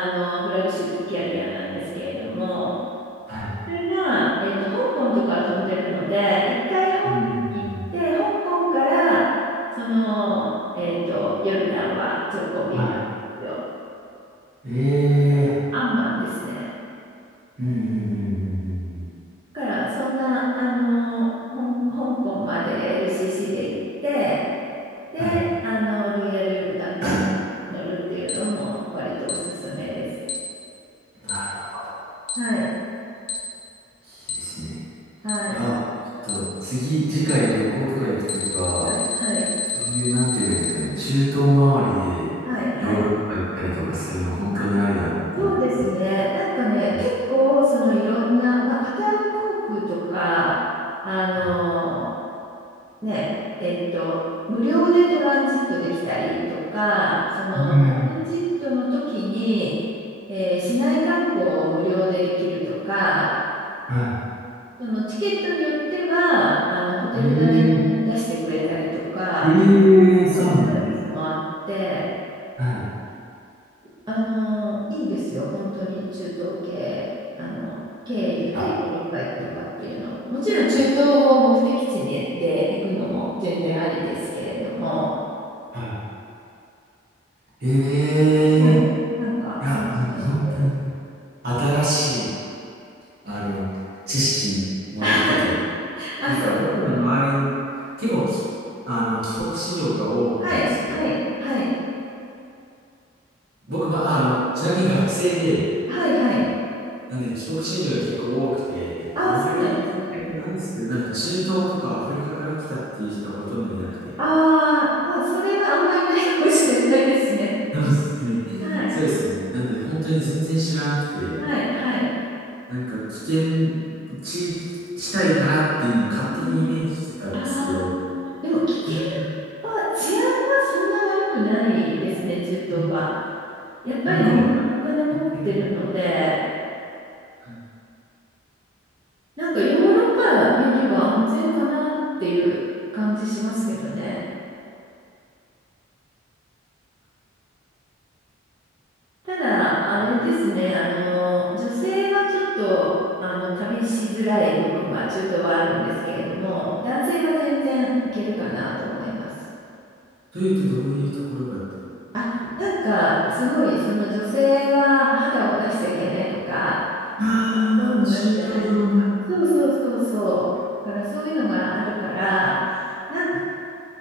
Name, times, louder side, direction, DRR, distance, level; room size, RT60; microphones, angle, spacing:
voice 1, 0.0-2.7 3.7-7.7 7.9-9.2 9.8-10.5 10.7-12.9 13.4-13.6 15.7-16.6 19.5-23.7 24.0-24.4 25.1-27.1 27.7-30.1 32.4-32.7 35.2-35.6 38.8-39.5 42.4-43.0 44.5-44.6 45.4-50.5 51.0-52.1 53.0-53.2 53.6-54.2 54.5-59.7 60.3-63.3 64.8-69.4 69.9-71.3 71.7-72.0 74.1-77.0 77.4-77.7 78.1-85.1 88.6-88.8 89.2-90.5 95.0-95.5 96.0-96.9 100.4-101.7 105.9-106.4 109.1-110.1 114.2-117.5 118.6-119.3 121.4-122.1 126.2-126.6 127.3-128.1 128.4-129.2 129.6-133.1 133.8-136.4 139.4-142.6 142.9-144.2 149.3-152.9 153.2-159.2 162.1-166.8 167.8-168.6 169.3-170.5 170.8-173.4, equal, 25° right, -12 dB, 0.7 m, -22 dB
voice 2, 7.0-7.8 12.7-12.9 14.6-15.6 17.6-19.0 25.2-25.4 27.0-27.2 31.2-32.0 34.1-34.8 35.5-35.8 36.2-38.9 39.7-42.3 42.8-45.8 51.3-51.4 57.5-58.1 63.9-64.1 67.1-67.8 69.4-70.8 72.6-72.8 78.5-78.7 85.7-85.9 87.6-88.8 89.6-90.9 91.4-92.3 93.2-93.6 94.1-94.6 94.9-95.5 96.3-97.5 98.0-98.4 98.9-101.0 103.7-105.6 107.1-109.7 110.1-113.9 117.7-121.4 122.7-124.6 125.0-126.8 127.2-127.9 128.9-129.2 132.7-132.9 134.1-134.4 135.3-135.6 137.4-137.5 160.3-161.6 167.2-169.1, equal, 60° right, -11 dB, 1.3 m, -22 dB
Alarm, 28.3-28.4 29.3-29.4 30.3-30.4 31.3-31.4 32.3-32.4 33.3-33.4 34.3-34.4 35.3-35.4 36.3-36.4 37.3-37.4 38.3-40.7, left 4 dB, 60° left, 0.4 m, -26 dB
4.0 x 3.1 x 2.7 m, 2.5 s
head